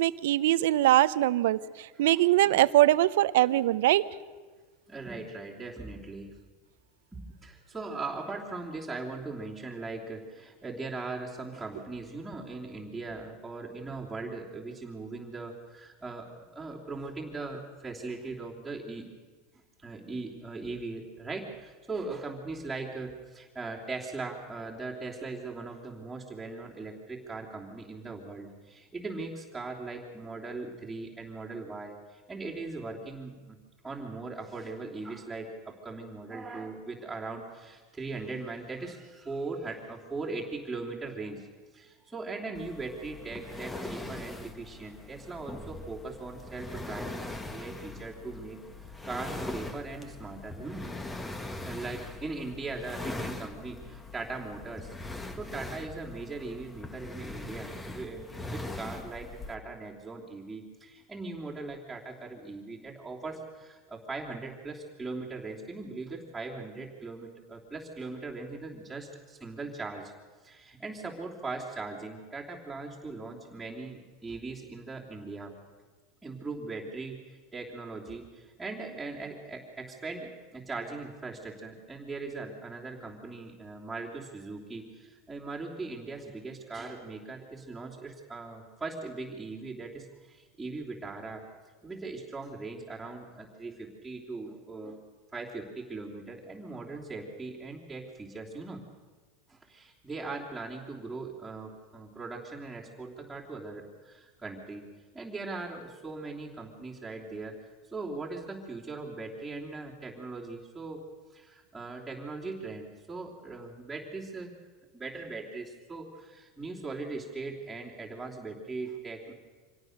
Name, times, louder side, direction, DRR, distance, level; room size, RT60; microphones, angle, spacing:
voice 1, 0.0-1.6 2.0-4.0, right 15 dB, 80° right, 17 dB, 0.6 m, -22 dB
voice 2, 1.9-2.6 4.9-6.3 7.1-19.1 19.8-33.6 33.8-41.5 41.7-50.9 51.6-70.1 70.4-75.5 76.2-91.4 91.8-95.0 95.3-98.8 99.5-104.8 105.1-107.6 107.9-111.0 111.3-114.5 114.9-119.3, right 3 dB, 5° right, -6 dB, 3.2 m, -40 dB
sound 1, 42.5-59.5, left 2 dB, 15° left, 1.6 m, -41 dB
25.0 x 17.5 x 6.6 m, 1.4 s
supercardioid pair, 115°, 0 cm